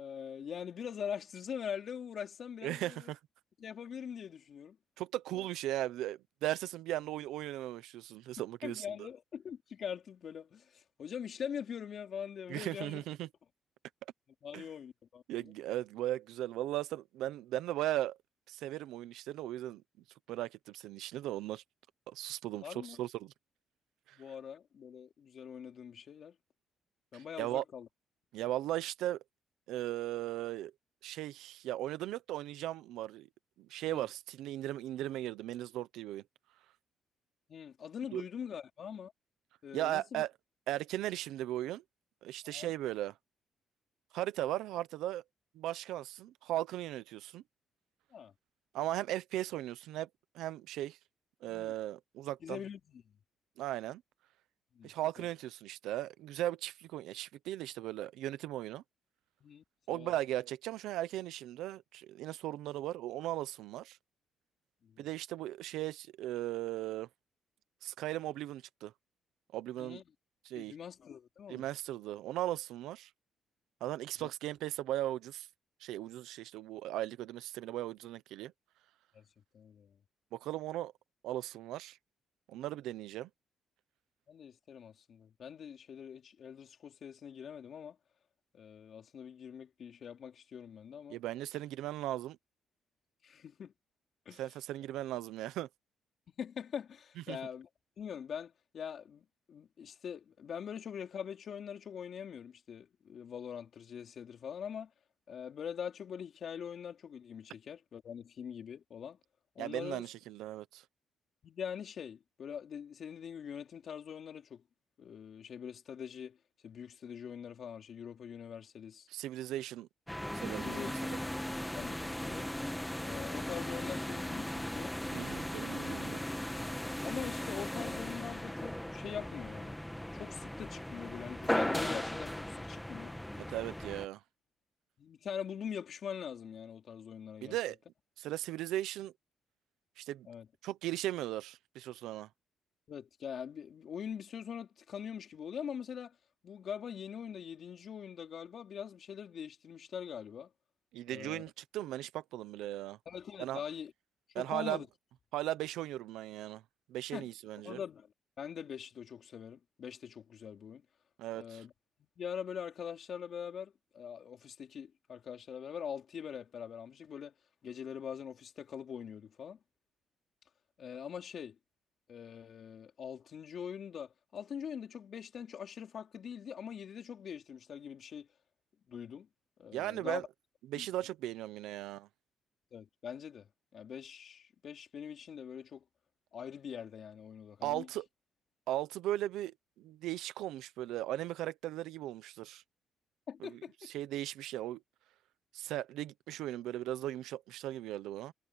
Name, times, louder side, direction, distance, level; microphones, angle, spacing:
voice 1, 0.0-3.1 3.6-4.8 5.3-5.5 8.4-13.0 14.4-15.5 22.6-23.0 24.1-26.4 27.1-27.9 33.9-34.0 37.5-39.1 39.6-40.2 42.4-42.7 48.1-48.3 51.5-51.7 52.4-53.0 54.7-54.9 55.2-55.3 59.4-59.6 59.9-60.1 64.8-65.1 69.8-70.0 70.6-71.7 74.2-74.3 79.1-79.3 79.5-80.0 84.3-88.0 88.5-91.2 93.2-93.7 94.3-94.5 96.3-97.7 98.0-104.9 105.3-109.2 109.6-110.0 111.4-114.6 115.0-116.4 116.6-119.1 120.6-120.9 121.8-122.5 123.0-124.9 127.0-129.8 130.1-133.2 135.0-137.6 140.2-140.5 142.9-146.2 146.4-150.5 151.1-151.4 153.1-153.9 154.4-154.9 157.1-157.3 157.6-160.8 161.4-161.7 162.2-167.3 167.6-169.6 170.8-171.6 172.1-178.3 178.9-179.3 179.6-180.2 180.8-180.9 182.7-185.8 186.3-187.9 193.3-193.9, left 8 dB, 60° left, 4.0 m, -43 dB
voice 2, 2.6-3.2 5.0-9.1 12.5-13.3 14.5-14.7 15.3-18.2 18.5-19.8 20.3-21.6 22.1-23.3 24.1-24.2 27.1-27.6 28.3-29.2 29.7-30.7 31.0-33.3 33.6-36.2 38.1-38.2 39.7-40.3 40.7-41.8 42.2-43.1 44.1-45.2 45.5-47.4 48.7-50.1 50.3-51.0 51.4-52.6 53.6-54.0 54.8-58.8 59.9-64.0 65.0-67.1 67.8-68.9 69.5-70.0 70.4-70.7 71.5-73.1 73.8-75.5 75.8-78.5 80.3-80.9 81.2-82.0 82.5-83.3 91.1-92.4 94.4-95.7 97.3-97.4 109.6-110.8 119.1-119.9 120.4-121.2 125.1-126.2 133.4-134.2 137.4-137.8 138.2-139.1 140.0-140.3 140.6-142.3 150.9-153.0 153.4-153.6 154.3-154.8 155.3-156.6 156.9-157.8 161.2-161.6 179.7-180.2 180.7-182.1 187.6-188.0 188.7-192.6 193.4-193.6 193.9-194.8 195.5-198.3, right 14 dB, 90° right, 1.0 m, -37 dB
sound 1, 120.1-134.1, left 1 dB, 5° left, 2.2 m, -37 dB
cardioid pair, 90°, 0 cm